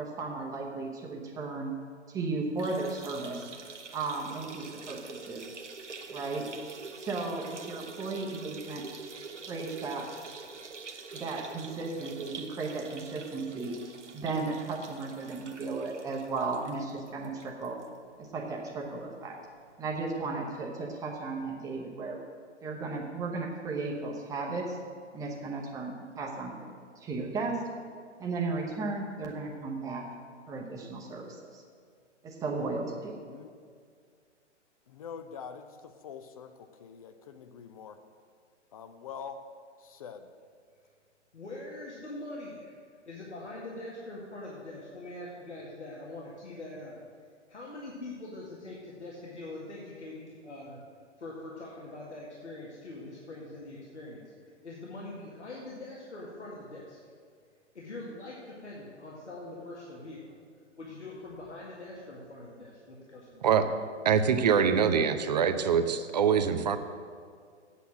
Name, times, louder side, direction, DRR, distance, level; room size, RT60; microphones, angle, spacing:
voice 1, 0.0-1.7 2.1-3.4 3.9-5.5 6.1-6.5 6.9-8.8 9.5-10.1 11.1-13.8 14.1-17.8 18.2-19.4 19.8-22.2 22.6-24.8 25.1-26.6 27.0-27.6 28.2-30.0 30.5-31.6 32.2-33.1, right 3 dB, 10° right, 0 dB, 1.0 m, -35 dB
sound 1, 2.5-17.9 18.2-18.3 18.7-18.8 19.8-19.9, right 4 dB, 75° right, 1.0 m, -46 dB
voice 2, 34.9-38.0 38.7-39.4 39.8-40.3, left 7 dB, 30° left, 8 dB, 0.6 m, -45 dB
voice 3, 41.3-42.8 43.1-46.9 47.5-50.8 51.2-54.2 54.6-57.0 57.7-60.4 60.8-63.5, left 2 dB, 70° left, -5 dB, 2.0 m, -43 dB
voice 4, 64.0-66.8, right 7 dB, 35° right, 10 dB, 0.6 m, -24 dB
8.3 x 8.1 x 7.4 m, 2.1 s
figure-of-eight pair, 120°, 36 cm